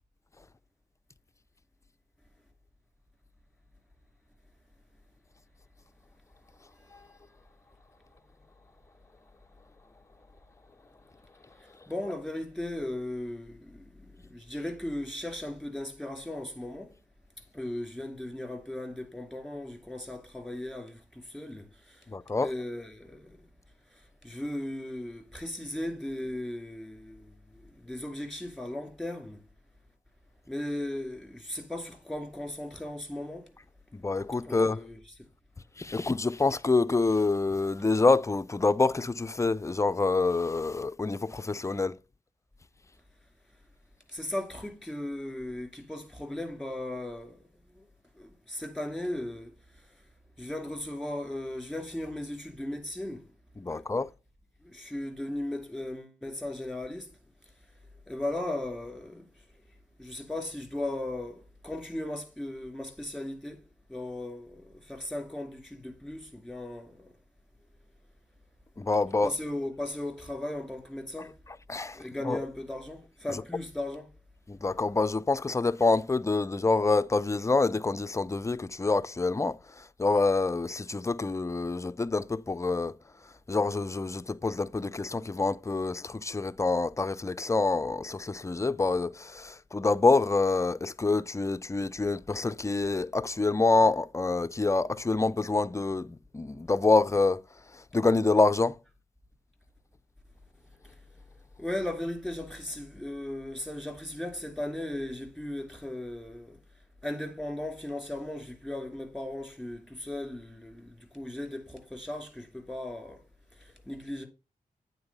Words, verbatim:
Bon, la vérité, euh, je dirais que je cherche un peu d'inspiration en ce moment. Euh, je viens de devenir un peu indépendant, j'ai commencé à travailler, à vivre tout seul. D'accord. Euh, je veux préciser des, des objectifs à long terme, mais je sais pas sur quoi me concentrer en ce moment. Bah écoute, euh, Euh, je sais- écoute, je pense que, que déjà, tout, tout d'abord, qu'est-ce que tu fais, genre, euh, au niveau professionnel? C'est ça le truc euh, qui pose problème. Bah, cette année, euh, je viens de recevoir, euh, je viens de finir mes études de médecine. D'accord. Je suis devenu méde- euh, médecin généraliste. Et voilà, euh, je sais pas si je dois continuer ma, sp- euh, ma spécialité, genre, euh, faire cinq ans d'études de plus, ou bien Bah, bah, passer au, passer au travail en tant que médecin et gagner ouais, un peu d'argent, enfin je pense, plus d'argent. d'accord, bah je pense que ça dépend un peu de, de genre euh, ta vision et des conditions de vie que tu as actuellement. Genre, euh, si tu veux que je t'aide un peu pour, euh, genre, je, je, je te pose un peu de questions qui vont un peu structurer ta, ta réflexion sur ce sujet, bah, tout d'abord, euh, est-ce que tu es, tu es, tu es une personne qui est actuellement, euh, qui a actuellement besoin de, d'avoir, euh, de gagner de l'argent? Ouais, la vérité, j'apprécie euh, ça- j'apprécie bien que cette année, j'ai pu être euh, indépendant financièrement. Je vis plus avec mes parents, je suis tout seul. Du coup, j'ai des propres charges que je peux pas négliger.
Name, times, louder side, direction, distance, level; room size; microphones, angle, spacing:
voice 1, 11.9-16.9 17.5-22.0 22.4-23.5 24.2-27.3 27.7-29.4 30.5-33.5 34.4-35.0 44.1-47.4 47.8-47.9 48.2-49.5 50.4-53.3 53.7-53.8 54.7-57.1 58.1-59.3 60.0-63.6 63.9-67.1 69.2-71.3 72.0-74.0 101.6-106.6 107.0-113.2 113.9-114.3, left 1 dB, 5° right, 2.5 m, -37 dB
voice 2, 22.1-22.5 33.9-34.9 35.8-42.0 53.6-54.1 68.8-69.3 71.7-72.0 72.2-72.4 73.3-73.4 74.5-82.9 83.5-97.4 97.9-98.8, left 3 dB, 20° left, 0.4 m, -26 dB
8.8 x 4.0 x 5.3 m
cardioid pair, 85°, 15 cm